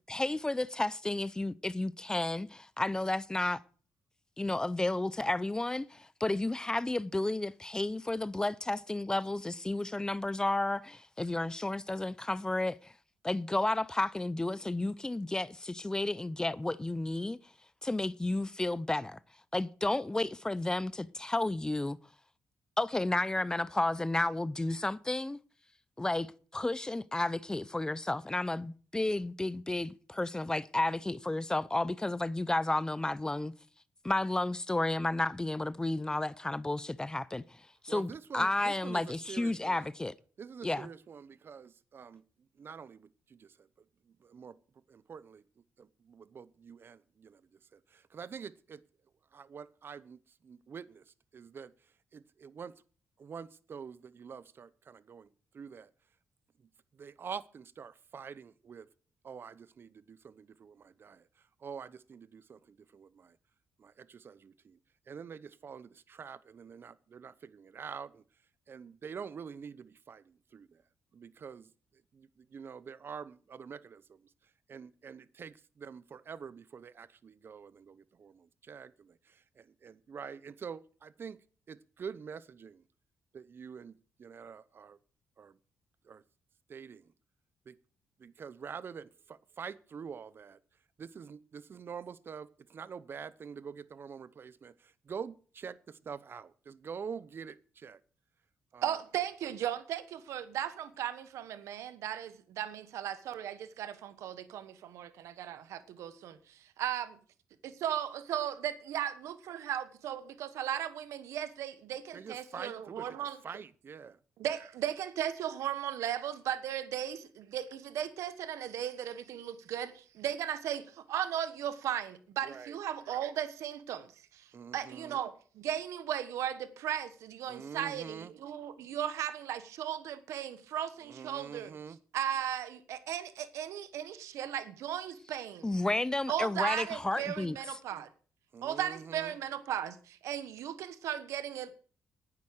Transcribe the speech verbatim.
pay for the testing if you if you can. I know that's not, you know, available to everyone, but if you have the ability to pay for the blood testing levels to see what your numbers are, if your insurance doesn't cover it, like go out of pocket and do it so you can get situated and get what you need to make you feel better. Like don't wait for them to tell you, okay, now you're in menopause and now we'll do something. Like push and advocate for yourself. And I'm a big, big, big person of like advocate for yourself, all because of like you guys all know my lung, my lung story and my not being able to breathe and all that kind of bullshit that happened. So well, this one, I this am like a, a huge one. advocate. This is a yeah. serious one because um, not only what you just said, but more importantly, uh, what both you and Yonetta just said. Because I think it's it, what I've witnessed is that it's it once once those that you love start kind of going through that, they often start fighting with, oh, I just need to do something different with my diet. Oh, I just need to do something different with my my exercise routine. And then they just fall into this trap and then they're not they're not figuring it out. And, and they don't really need to be fighting through that because, you know, there are other mechanisms and, and it takes them forever before they actually go and then go get the hormones checked and they, and, and right. And so I think it's good messaging that you and Yonetta are, are, are stating because rather than f- fight through all that, this is this is normal stuff. It's not no bad thing to go get the hormone replacement. Go check the stuff out. Just go get it checked. Um, oh, thank you, John. Thank you for that. From coming from a man, that is that means a lot. Sorry, I just got a phone call. They called me from work, and I gotta have to go soon. Um, so so that yeah, look for help. So because a lot of women, yes, they they can they test your hormones. Fight, yeah. They they can test your hormone levels, but there are days they, if they test it on a day that everything looks good, they're gonna say, "Oh no, you're fine." But right. if you have all the symptoms, mm-hmm. uh, you know, gaining weight, you are depressed, you are anxiety, mm-hmm. you you're having like shoulder pain, frozen mm-hmm. shoulder, uh, any any any shit like joints pain, random erratic heartbeats. All that is perimenopause, mm-hmm. and you can start getting it.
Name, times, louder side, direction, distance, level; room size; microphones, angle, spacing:
voice 1, 0.1-3.6 4.4-12.9 13.2-17.4 17.8-19.2 19.5-22.0 22.8-25.4 26.0-26.3 26.5-33.5 34.0-37.4 37.8-40.1 40.6-40.9 135.6-137.6, left 2 dB, 15° left, 0.6 m, -32 dB
voice 2, 37.9-39.9 40.4-42.2 42.6-43.7 44.2-44.6 44.9-45.4 45.8-47.4 47.7-48.8 49.3-51.0 51.3-51.7 52.1-52.7 53.2-55.9 57.0-58.9 59.2-61.2 61.6-63.4 63.8-64.8 65.1-68.2 68.7-70.8 71.1-71.7 72.1-74.2 74.7-81.4 81.7-82.8 83.3-85.0 85.4-85.6 86.0-86.2 86.7-87.1 87.7-87.8 88.2-90.6 91.0-98.0 98.7-98.9 112.1-113.2 113.4-114.2 122.4-122.8 124.5-125.2 127.5-128.3 131.0-132.0 138.5-139.4, right 6 dB, 50° right, 0.9 m, -46 dB
voice 3, 98.8-106.1 106.8-107.2 107.6-113.4 114.4-124.5 124.7-131.8 132.1-135.6 136.3-138.1 138.6-141.7, right 10 dB, 85° right, 1.2 m, -36 dB
11.0 x 9.5 x 6.5 m
cardioid pair, 85°, 5 cm